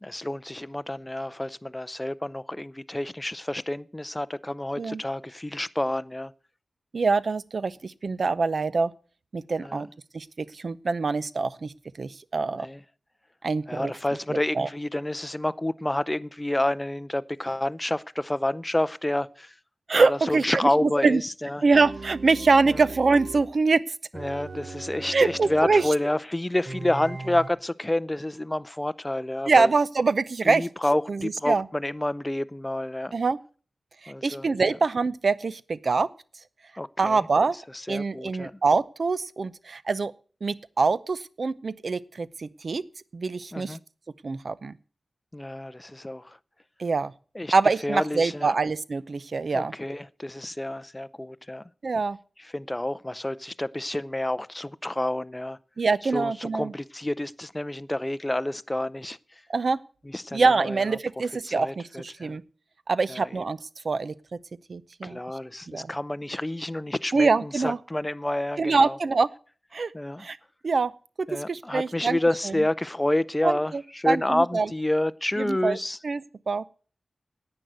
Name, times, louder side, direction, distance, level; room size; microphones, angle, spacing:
voice 1, 0.0-6.3 9.6-9.9 12.5-12.8 13.7-19.5 19.9-21.6 22.7-22.9 24.1-29.7 30.4-33.1 34.1-34.8 36.8-37.3 37.7-38.5 43.5-43.8 45.3-46.4 47.3-47.5 47.8-48.5 49.5-51.6 52.4-55.6 56.1-59.4 60.0-62.4 63.1-63.4 65.0-69.0 69.9-70.3 71.3-76.0, left 1 dB, 15° left, 0.6 m, -29 dB
voice 2, 6.9-8.9 9.3-9.9 10.1-11.7 12.0-12.7 13.4-13.9 14.3-14.7 19.9-21.2 21.6-23.8 25.1-25.8 29.5-30.7 31.1-31.6 33.1-33.4 34.0-36.1 37.0-37.6 37.9-40.1 40.4-42.8 43.1-43.8 44.2-44.7 46.8-47.1 47.5-49.7 51.8-52.2 55.8-56.7 59.5-59.8 60.3-62.4 62.9-63.6 63.8-64.1 64.7-65.2 65.7-65.9 67.1-67.8 68.6-69.3 69.7-69.9 70.2-70.4 70.6-70.9 71.2-72.2 72.4-72.6 73.4-74.7 75.4-75.8 76.0-76.2 76.5-76.6, right 4 dB, 60° right, 0.6 m, -24 dB
sound 1, 21.7-23.5 24.1-26.0 26.7-27.5, right 3 dB, 45° right, 1.1 m, -38 dB
10.5 x 8.9 x 8.0 m
wide cardioid pair, 80°, 0 cm